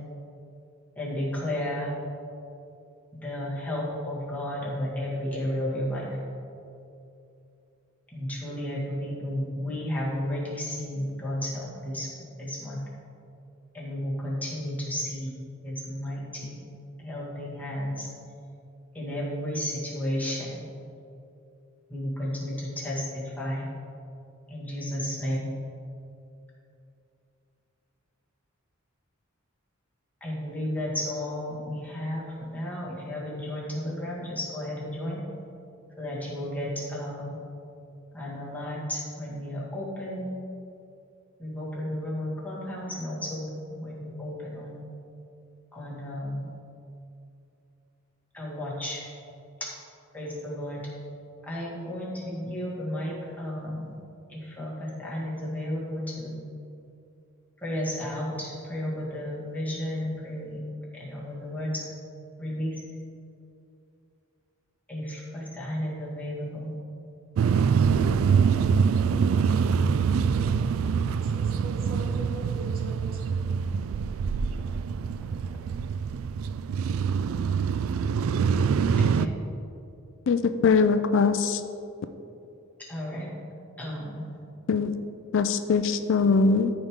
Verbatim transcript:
and declare the help of God over every area of your life. And truly, I believe we have already seen God's help this this month, and we will continue to see His mighty helping hands in every situation. We will continue to testify in Jesus' name. I believe that's all we have for now. If you haven't joined Telegram, just go ahead and join so that you will get um, an alert when we are open. We've opened the room on Clubhouse, and also when we open on on um, a watch. Praise the Lord. I am going to yield the mic um, if uh, Pastor Anne is available to pray us out, pray over the vision, pray and over the words released. If Pastor Anne is available. There's a prayer request. All right. Um, Pastor Sean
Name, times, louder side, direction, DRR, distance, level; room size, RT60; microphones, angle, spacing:
voice 1, 1.0-2.0 3.1-6.1 8.1-12.1 12.4-12.8 13.7-15.3 15.6-16.7 17.0-18.1 18.9-20.6 21.9-23.7 24.5-25.5 30.2-35.2 36.0-37.4 38.1-40.3 41.4-44.8 45.7-46.5 48.3-49.0 50.1-50.8 51.4-53.9 54.3-56.4 57.6-60.6 61.0-61.8 62.4-62.7 64.9-66.7 79.0-79.3 82.9-83.3 83.8-84.3, left 1 dB, 10° left, -6 dB, 1.9 m, -33 dB
sound 1, 67.4-79.3, right 6 dB, 75° right, 0.3 m, -25 dB
voice 2, 71.2-73.2, right 1 dB, 50° right, -1 dB, 1.4 m, -41 dB
voice 3, 80.3-81.6 84.7-84.9 85.3-86.7, left 5 dB, 65° left, 9 dB, 0.4 m, -22 dB
13.5 x 4.9 x 3.7 m, 2.7 s
head